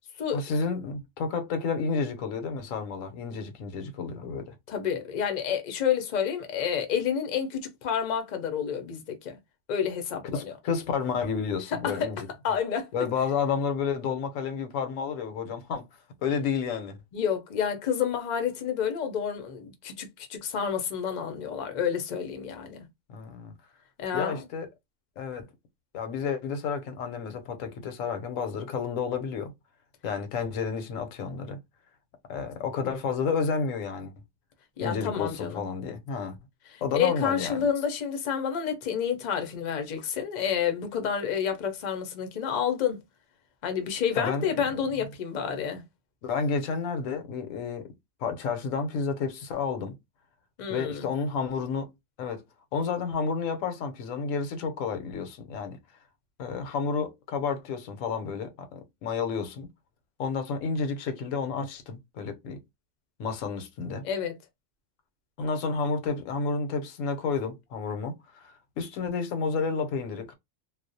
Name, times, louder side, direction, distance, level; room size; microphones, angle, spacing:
voice 1, 0.3-4.5 10.2-12.2 12.9-15.8 16.2-17.0 23.1-23.5 24.1-24.7 25.2-25.5 25.9-29.5 30.0-31.6 32.3-34.1 34.8-36.4 36.8-37.6 44.1-44.5 46.2-47.9 48.2-49.9 50.7-51.9 52.2-52.4 52.7-55.8 56.4-59.7 60.2-62.6 63.2-64.0 65.4-70.3, left 5 dB, 80° left, 1.0 m, -31 dB
voice 2, 4.7-9.4 9.7-10.5 11.8-12.1 12.4-12.9 17.1-22.9 24.0-24.4 34.8-35.7 36.7-43.0 43.6-45.8 50.6-51.1 64.0-64.3, left 8 dB, 55° left, 0.5 m, -29 dB
2.4 x 2.0 x 2.6 m
omnidirectional pair, 1.3 m